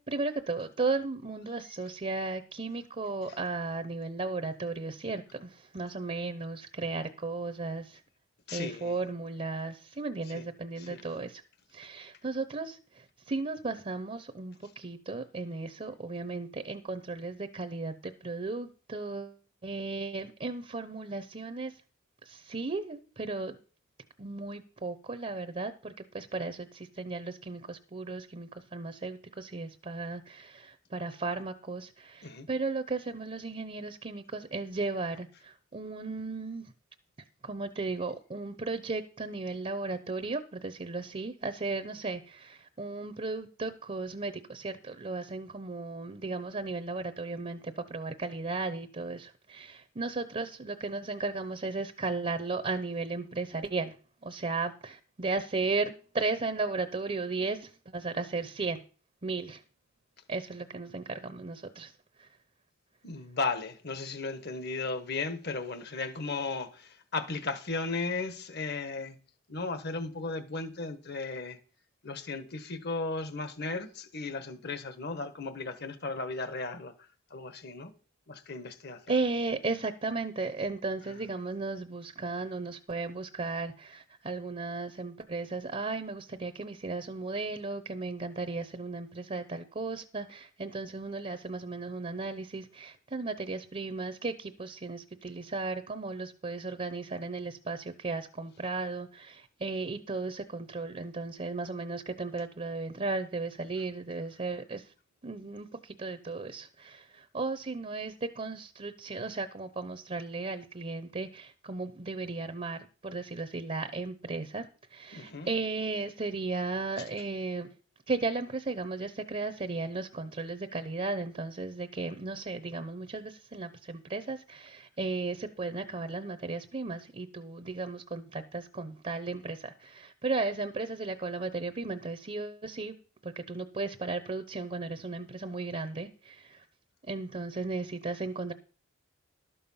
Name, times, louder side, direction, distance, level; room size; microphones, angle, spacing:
voice 1, 0.1-8.0 8.5-11.4 11.7-19.4 19.6-21.7 22.3-23.6 24.2-36.6 37.4-54.0 54.2-58.8 59.2-59.6 60.3-61.9 62.2-62.3 79.1-104.8 105.2-114.7 114.9-117.7 118.1-132.9 133.2-136.6 137.1-138.5, right 3 dB, 30° right, 0.7 m, -35 dB
voice 2, 8.5-9.1 10.3-10.4 10.8-11.0 32.2-32.5 63.0-69.2 69.5-71.6 72.0-77.9 78.3-79.2 81.0-81.3 115.1-115.5 117.0-117.1, left 3 dB, 50° left, 1.2 m, -36 dB
12.0 x 7.0 x 5.6 m
head